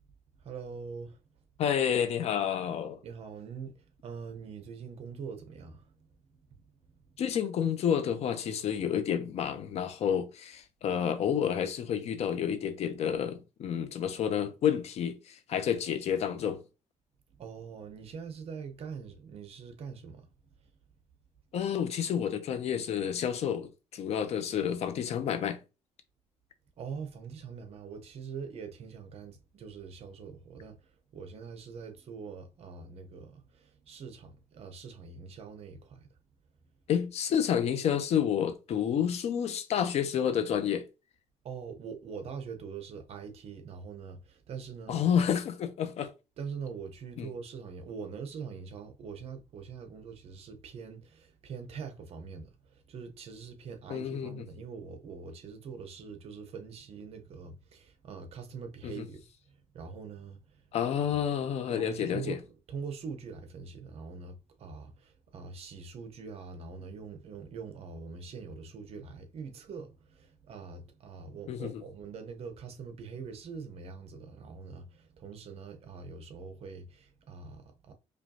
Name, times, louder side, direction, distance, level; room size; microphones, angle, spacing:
voice 1, 0.4-1.2 3.0-6.0 6.3-6.4 17.4-20.3 26.8-30.8 31.1-36.0 41.4-45.1 46.4-59.2 59.5-60.6 61.7-77.9, right 5 dB, 55° right, 0.7 m, -43 dB
voice 2, 1.6-3.0 7.2-16.6 21.5-25.6 36.9-40.8 44.9-46.1 47.2-47.3 53.9-54.5 58.8-59.0 60.7-62.4 71.5-71.8, left 8 dB, 60° left, 0.6 m, -30 dB
5.0 x 2.3 x 2.7 m
cardioid pair, 140°, 13 cm